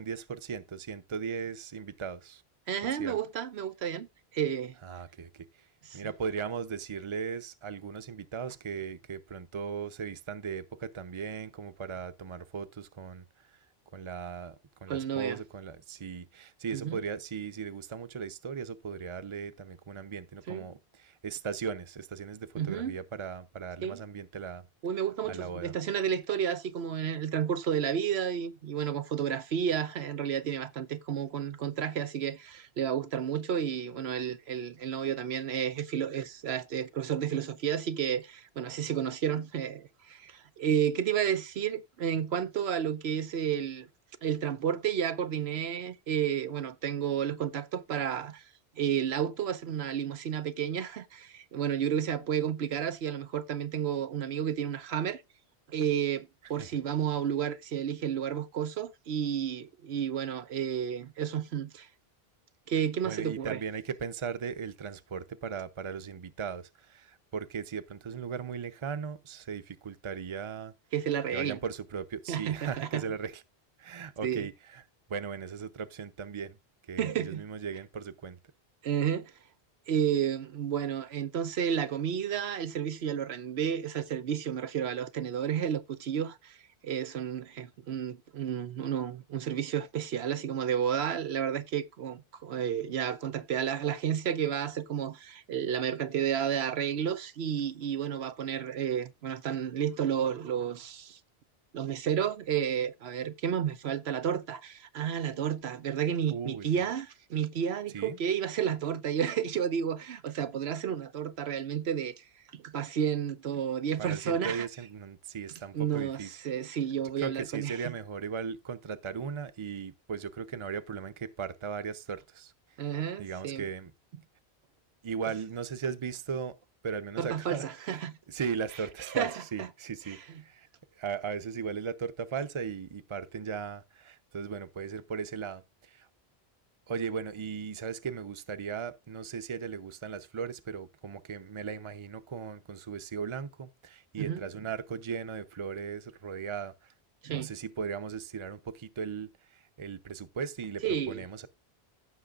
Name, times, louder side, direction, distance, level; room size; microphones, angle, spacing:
voice 1, 0.0-2.4 2.8-3.2 4.8-5.7 5.9-13.2 13.9-14.6 14.8-24.6 25.2-25.7 56.6-56.7 63.0-70.7 71.3-73.4 73.8-74.8 75.1-76.6 76.9-78.4 106.3-106.7 107.9-108.2 114.0-116.4 117.2-122.9 123.2-123.9 125.0-126.6 126.8-130.7 131.0-136.1 136.9-146.9 147.3-151.5, right 6 dB, 35° right, 0.6 m, -37 dB
voice 2, 2.7-4.7 5.8-6.0 14.9-15.4 16.7-17.0 20.5-20.7 22.6-23.0 23.8-24.0 24.8-43.9 44.2-48.4 48.8-55.2 55.7-61.9 62.7-63.6 70.9-71.6 72.3-73.0 74.2-74.5 77.0-77.4 78.8-79.3 79.9-86.6 86.8-101.2 101.7-112.2 112.5-114.6 115.7-117.9 122.8-123.6 127.2-128.1 129.2-129.7 130.1-130.2 144.2-144.4 147.2-147.5 150.8-151.2, right 9 dB, 85° right, 1.0 m, -31 dB
15.5 x 6.8 x 2.4 m
omnidirectional pair, 1.0 m